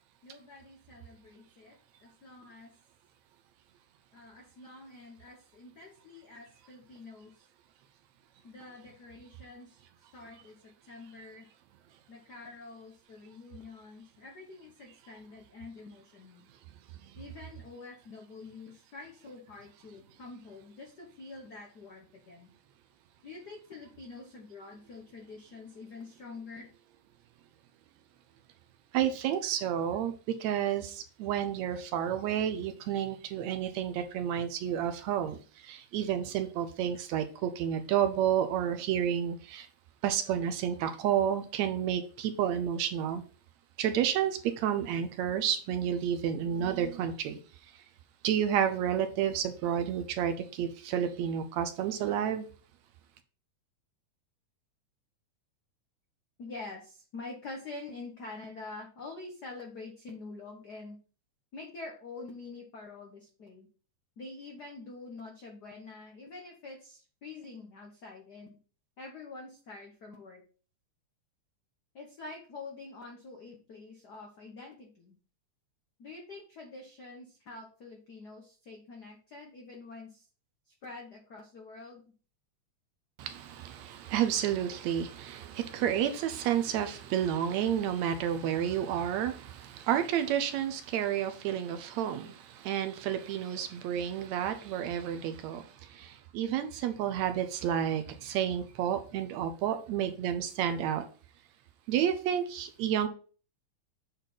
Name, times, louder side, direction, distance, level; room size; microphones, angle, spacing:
voice 1, 0.2-2.7 4.1-7.5 8.4-11.5 12.1-16.5 17.2-22.5 23.2-26.7 56.4-61.0 61.5-63.7 64.2-68.6 69.0-70.4 71.9-75.1 76.0-80.3 80.7-82.0, left 3 dB, 70° left, 0.9 m, -46 dB
voice 2, 28.9-39.7 40.0-43.2 43.8-47.4 48.2-52.5 83.2-101.1 101.9-103.1, right 9 dB, 75° right, 1.8 m, -30 dB
8.0 x 4.1 x 3.8 m
omnidirectional pair, 3.4 m